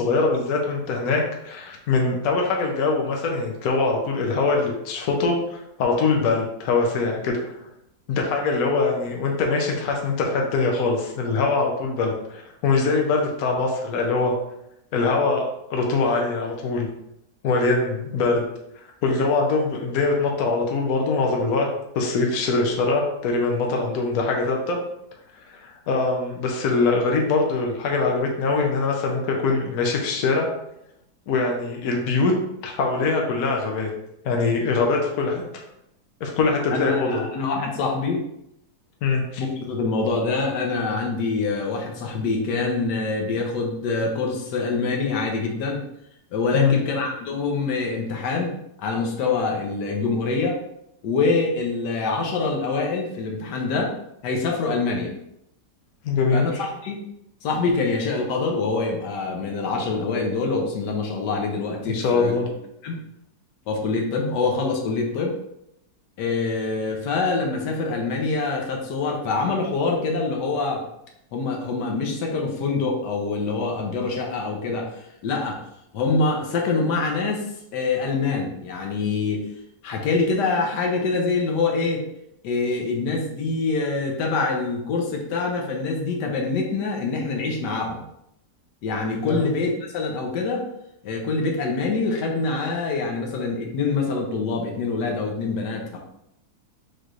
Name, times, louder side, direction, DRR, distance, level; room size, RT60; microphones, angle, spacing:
voice 1, 0.0-7.5 8.1-14.4 14.9-15.4 15.7-16.9 17.4-18.4 19.0-21.7 21.9-24.8 25.5-30.5 31.3-32.3 32.6-33.9 34.2-35.4 36.2-37.3 39.0-39.4 46.5-46.8 56.0-56.7 61.9-62.5 89.2-89.5, left 3 dB, 65° left, 1 dB, 1.2 m, -23 dB
voice 2, 36.7-38.2 39.4-45.8 46.3-50.6 51.0-53.9 54.2-55.1 56.3-57.0 57.4-62.3 62.8-63.0 63.7-65.3 66.2-70.8 71.3-75.6 75.9-77.4 77.7-79.4 79.8-82.0 82.4-88.0 88.8-90.7 91.0-96.0, left 3 dB, 85° left, 1 dB, 1.4 m, -25 dB
6.4 x 3.1 x 2.5 m, 0.79 s
omnidirectional pair, 1.8 m